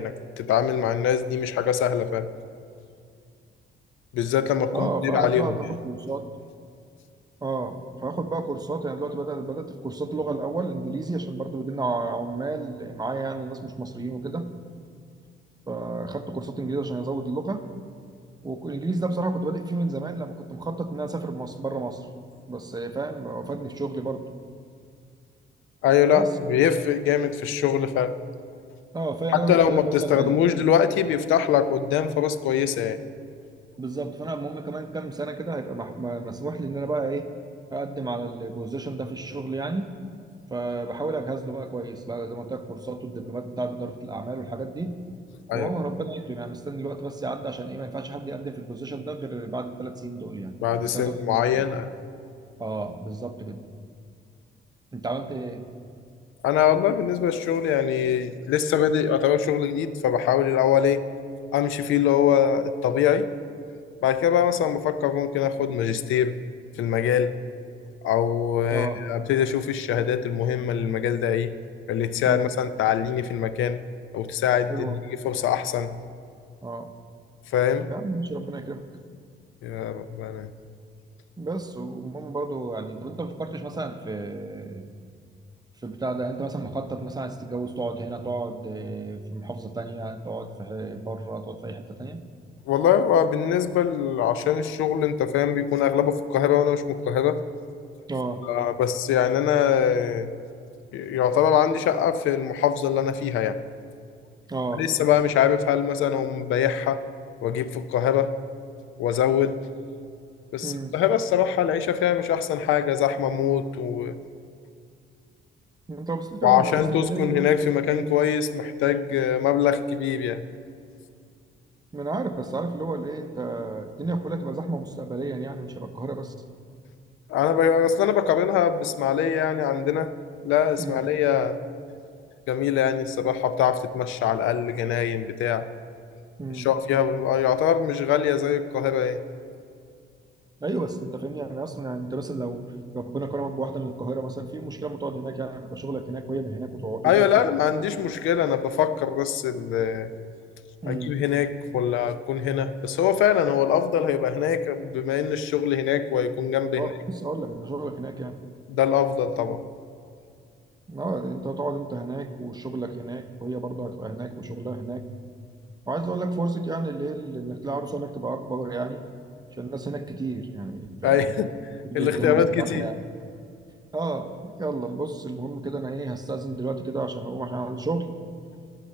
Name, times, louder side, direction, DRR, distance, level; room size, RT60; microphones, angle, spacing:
voice 1, 0.0-2.3 4.1-5.6 25.8-26.2 26.5-28.2 29.3-33.0 45.5-45.7 50.6-51.9 56.4-61.0 61.5-63.3 64.0-66.3 66.8-67.4 68.0-71.5 71.9-73.8 74.1-75.0 75.2-76.0 77.5-77.9 79.6-80.5 92.7-97.4 98.4-100.3 100.9-103.6 104.8-107.0 107.4-108.3 109.0-109.6 110.5-114.2 116.4-120.4 127.3-130.1 130.4-131.6 132.5-135.6 136.5-139.2 147.0-150.1 150.9-156.9 158.7-159.6 171.0-171.5 171.9-172.9, left 9 dB, 85° left, 13 dB, 0.5 m, -23 dB
voice 2, 4.7-6.3 7.4-14.5 15.7-17.6 18.4-22.1 22.5-24.3 26.1-26.3 28.9-30.4 33.8-37.3 37.7-39.9 40.5-44.9 45.5-51.2 51.5-51.6 52.6-53.6 54.9-55.6 68.7-69.0 72.2-72.5 74.7-75.0 76.6-76.9 77.9-78.8 81.4-84.8 85.8-92.2 98.1-98.4 104.5-104.8 110.6-110.9 115.9-117.5 121.9-126.3 130.8-131.0 136.4-136.7 140.6-142.6 142.9-147.5 150.8-151.2 156.8-158.4 160.9-165.1 165.9-169.0 169.5-171.3 171.9-173.0 173.9-178.1, right 3 dB, 20° right, 8 dB, 0.7 m, -31 dB
12.0 x 5.7 x 6.4 m, 2.3 s
cardioid pair, 90°, 20 cm